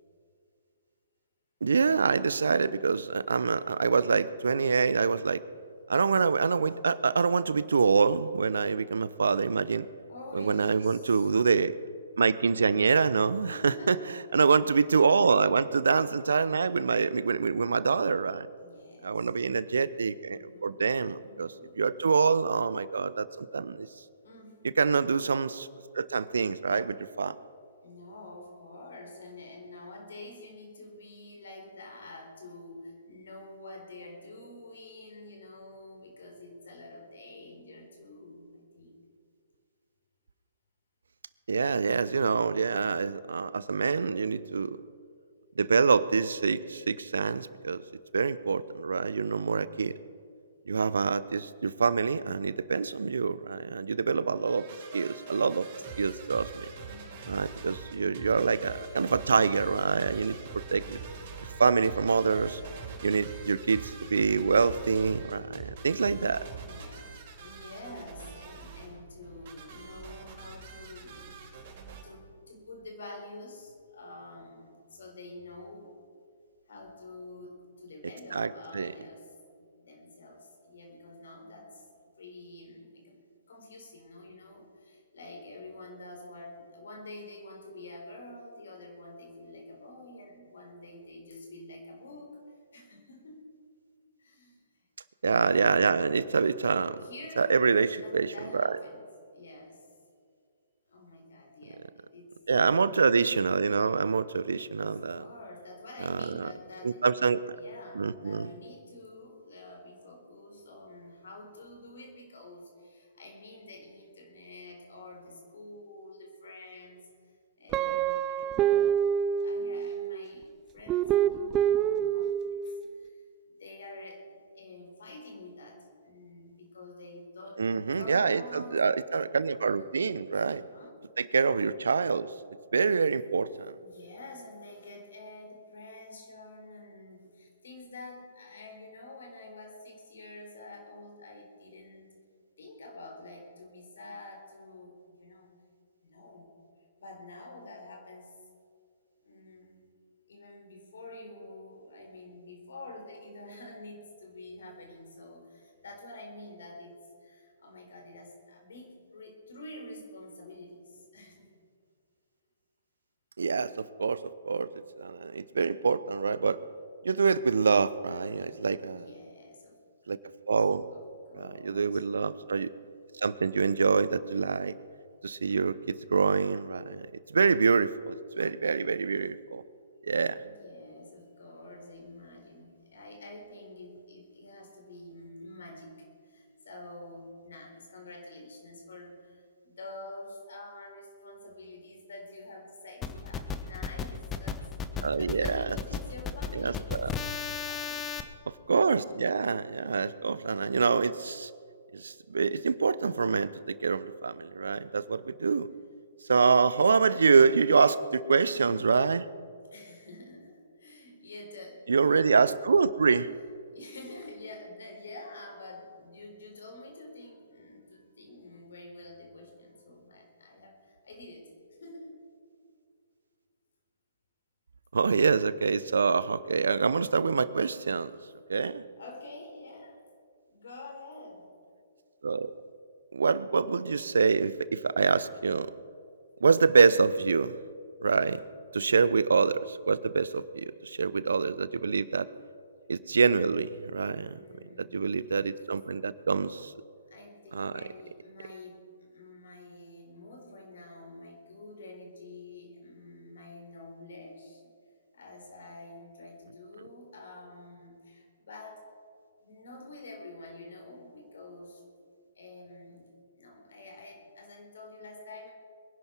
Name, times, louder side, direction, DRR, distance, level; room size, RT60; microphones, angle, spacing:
voice 1, 1.6-5.4 5.9-9.9 10.3-11.7 12.2-14.0 14.3-18.5 19.0-23.9 24.8-25.7 25.9-27.4 41.5-44.8 45.6-47.8 48.1-49.9 50.7-54.7 54.9-55.7 56.0-56.5 57.3-61.0 61.4-62.6 63.0-66.5 78.3-78.9 95.2-97.0 97.4-98.7 102.5-105.2 106.0-106.5 106.8-107.4 107.9-108.5 127.6-130.6 131.2-132.3 132.7-133.7 163.4-166.6 167.0-169.1 170.1-170.2 170.5-170.8 171.4-172.7 173.2-174.8 175.2-179.6 180.0-180.4 195.0-195.8 196.6-197.1 198.5-201.5 201.9-205.7 206.3-209.3 211.9-213.3 224.9-228.1 228.5-228.8 232.2-232.5 233.1-235.7 236.4-237.5 238.0-238.4 238.7-242.3 242.9-244.3 244.8-246.7 247.5-247.7, right 5 dB, 75° right, 17 dB, 0.6 m, -26 dB
voice 2, 10.1-11.3 13.4-14.2 15.0-15.1 18.6-19.2 20.3-20.8 21.2-21.8 24.2-24.7 27.8-38.9 56.8-57.4 66.6-75.9 76.7-81.8 82.2-92.4 92.7-93.4 94.2-94.6 97.0-97.6 97.9-99.0 99.3-99.8 100.9-102.4 104.7-107.1 107.5-117.0 117.6-119.0 119.3-122.6 123.0-128.9 129.6-131.0 133.8-142.2 142.6-145.5 146.0-146.6 147.0-148.3 149.2-149.8 150.3-156.9 157.2-161.5 168.0-169.8 170.1-170.3 170.9-172.0 180.4-194.6 195.2-198.1 209.7-211.8 213.6-221.5 221.8-222.1 229.0-230.0 230.5-231.5 244.0-245.2 247.1-254.7 255.1-258.9 259.4-261.8 262.4-263.1 263.3-265.5, left 2 dB, 65° left, 2 dB, 4.0 m, -47 dB
Beep-Boop, 54.3-72.0, right 5 dB, 45° right, 4.3 m, -44 dB
Guitar, 117.7-120.2 120.9-122.8, right 10 dB, 25° right, 0.4 m, -27 dB
sound 1, 193.0-198.2, left 6 dB, 20° left, 1.1 m, -34 dB
22.5 x 11.0 x 4.6 m, 2.3 s
figure-of-eight pair, 130°, 0 cm